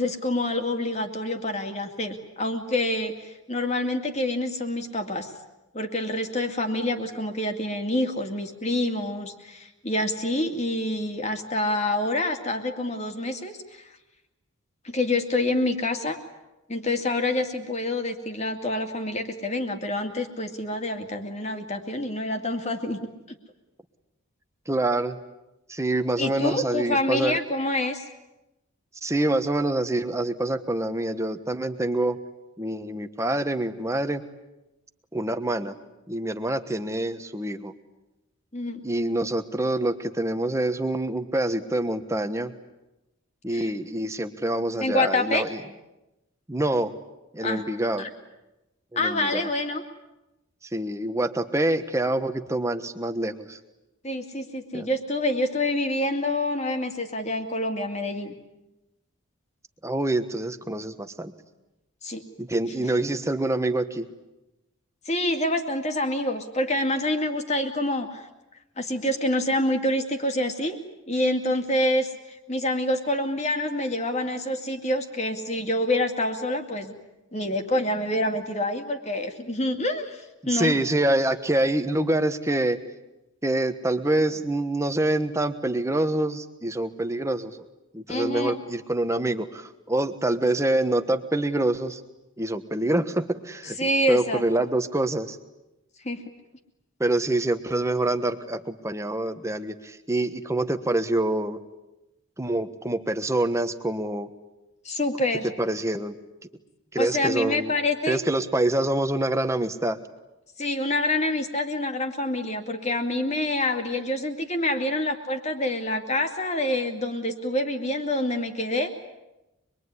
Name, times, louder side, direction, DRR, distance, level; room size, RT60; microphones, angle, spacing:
voice 1, 0.0-5.3 5.7-13.8 14.8-16.2 16.7-23.0 26.2-28.1 38.5-38.8 43.5-43.7 44.8-45.5 47.4-47.6 48.0-48.1 49.0-49.8 54.0-58.3 62.0-62.2 65.0-68.2 68.8-70.8 71.1-72.1 72.5-77.0 77.3-80.8 88.1-88.6 93.6-94.4 96.0-96.2 104.8-105.5 107.0-108.2 110.6-118.9, left 1 dB, 30° left, 6 dB, 2.4 m, -27 dB
voice 2, 24.7-25.2 25.7-27.4 29.0-32.2 32.6-34.2 35.1-35.7 36.1-37.7 38.8-42.5 43.4-45.5 46.5-46.9 47.3-48.1 48.9-49.5 50.7-53.6 54.7-54.9 59.8-61.3 62.4-64.1 80.4-82.8 83.4-87.6 87.9-92.0 92.4-95.4 97.0-101.6 102.4-104.3 105.6-106.1 106.9-107.7 108.1-110.0, right 1 dB, 15° right, 9 dB, 1.3 m, -26 dB
25.5 x 22.5 x 9.7 m, 0.97 s
head